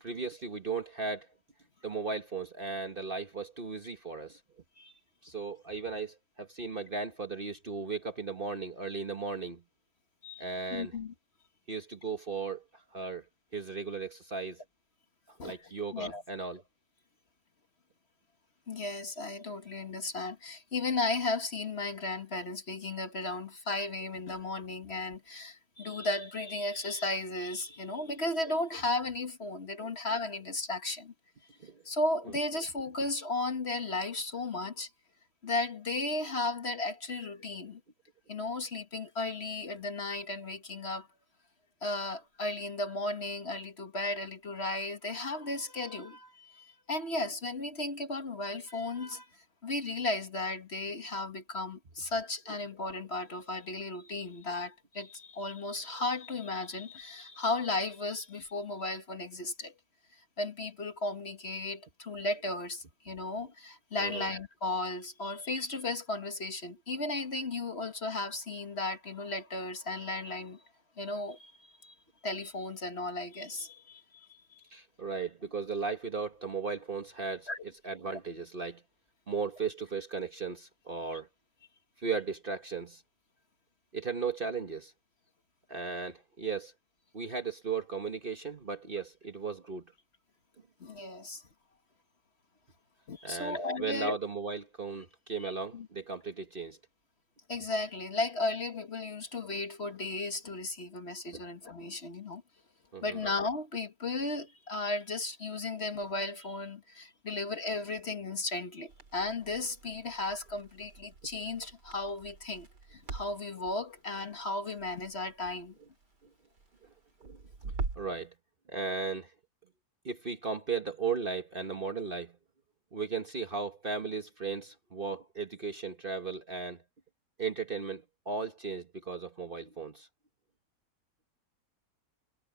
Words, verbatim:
Previously we don't had the mobile phones and the life was too easy for us. So I, even I s- have seen my grandfather used to wake up in the morning, early in the morning, and Mhm. he used to go for her his regular exercise like yoga Yes. and all. Yes, I totally understand. Even I have seen my grandparents waking up around five a m in the morning and do that breathing exercises, you know, because they don't have any phone, they don't have any distraction. So Hmm. they just focused on their life so much that they have that actual routine, you know, sleeping early at the night and waking up uh, early in the morning, early to bed, early to rise. They have their schedule. And yes, when we think about mobile phones, we realize that they have become such an important part of our daily routine that it's almost hard to imagine how life was before mobile phone existed. When people communicate through letters, you know, Hmm. landline calls or face-to-face conversation. Even I think you also have seen that, you know, letters and landline, you know, telephones and all, I guess. Right, because the life without the mobile phones has its advantages like more face-to-face connections or fewer distractions. It had no challenges. And yes, we had a slower communication, but yes, it was good. Yes. So And when earlier, now the mobile phone came along, they completely changed. exactly. Like earlier, people used to wait for days to receive a message or information, you know. But Hmm. now people are just using their mobile phone, deliver everything instantly. And this speed has completely changed how we think, how we work, and how we manage our time. Right. And if we compare the old life and the modern life, we can see how families, friends, work, education, travel, and entertainment all changed because of mobile phones.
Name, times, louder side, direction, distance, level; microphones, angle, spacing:
voice 1, 0.0-1.3 1.8-4.4 5.2-9.6 10.4-11.0 11.7-12.6 12.9-13.2 13.5-14.6 15.3-16.6 29.8-29.9 31.6-31.8 64.0-64.3 74.7-77.5 77.8-78.8 79.3-81.3 82.0-83.0 83.9-84.9 85.7-86.7 87.1-89.8 93.2-96.8 101.3-101.4 102.9-103.2 117.2-117.4 117.9-118.3 118.7-119.3 120.0-122.3 122.9-126.8 127.4-130.1, right 4 dB, 35° right, 1.4 m, -36 dB
voice 2, 10.2-11.1 15.4-15.6 15.9-16.2 18.7-31.1 31.8-34.9 35.4-37.8 38.3-41.1 41.8-49.3 49.6-59.7 60.4-70.6 71.0-71.9 72.2-74.6 77.5-77.6 90.8-91.4 93.1-94.1 95.7-95.9 97.5-102.4 103.0-115.7, left 2 dB, 40° left, 1.6 m, -35 dB
Crackle, 108.9-118.2, right 4 dB, 80° right, 3.4 m, -44 dB
omnidirectional pair, 1.8 m